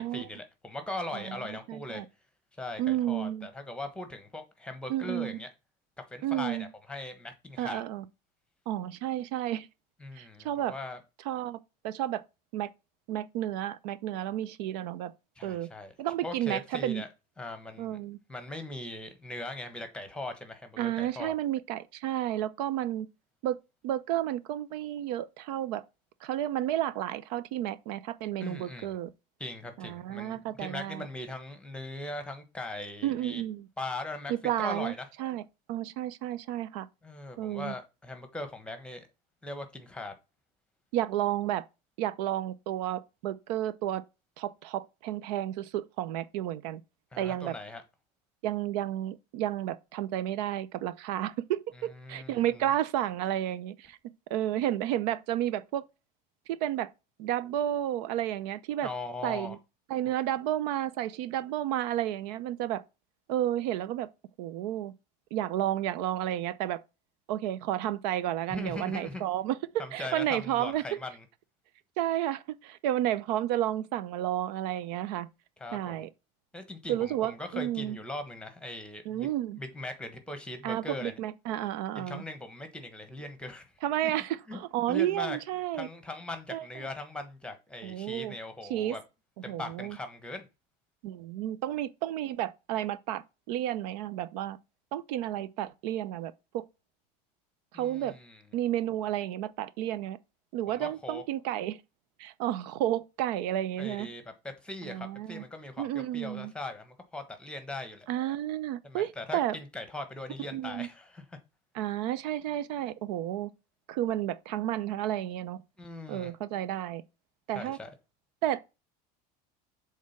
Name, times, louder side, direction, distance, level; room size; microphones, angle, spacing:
voice 1, 0.0-2.0 2.6-5.5 6.1-7.8 10.0-11.0 15.4-15.9 16.2-17.1 17.4-18.0 18.3-21.3 28.4-28.9 29.4-33.4 33.8-34.3 34.6-35.1 37.0-39.1 39.4-40.1 47.1-47.8 51.9-52.7 58.8-59.6 68.5-69.2 69.8-71.2 75.6-76.1 76.5-79.3 79.6-81.2 81.9-83.7 84.5-84.6 84.9-85.4 85.7-89.0 89.4-90.4 97.7-98.4 100.7-101.2 103.8-108.1 108.8-111.2 115.8-116.3 117.5-117.9, left 2 dB, 5° left, 1.2 m, -40 dB
voice 2, 1.1-2.0 2.8-3.5 4.9-5.4 6.2-6.7 7.6-8.0 8.7-9.7 10.2-10.7 11.3-11.6 11.8-12.2 12.5-12.7 13.1-15.1 15.4-15.7 16.0-17.0 17.8-18.2 20.8-23.1 23.4-23.6 23.8-25.8 26.2-29.1 29.8-31.1 33.0-33.7 34.3-34.9 35.2-35.4 35.7-36.9 37.4-37.7 40.9-41.6 42.0-44.0 44.4-46.8 47.2-47.6 48.4-54.0 54.3-55.8 56.5-56.9 57.2-58.9 59.2-59.6 59.9-62.8 63.3-64.1 64.4-64.9 65.3-66.8 67.3-70.8 72.0-75.3 75.7-76.1 76.9-78.0 79.1-79.6 80.6-82.2 83.8-85.9 86.5-86.7 87.8-88.4 88.7-89.0 89.5-90.0 91.0-93.2 93.5-94.6 94.9-96.7 97.7-98.1 98.5-100.2 100.5-101.8 102.2-104.1 104.8-105.4 105.8-106.5 108.1-109.6 110.5-110.9 111.7-113.5 113.9-115.6 116.1-117.0 117.5-117.8 118.4-118.7, right 12 dB, 80° right, 0.7 m, -31 dB
7.5 x 3.6 x 5.7 m
cardioid pair, 150°, 21 cm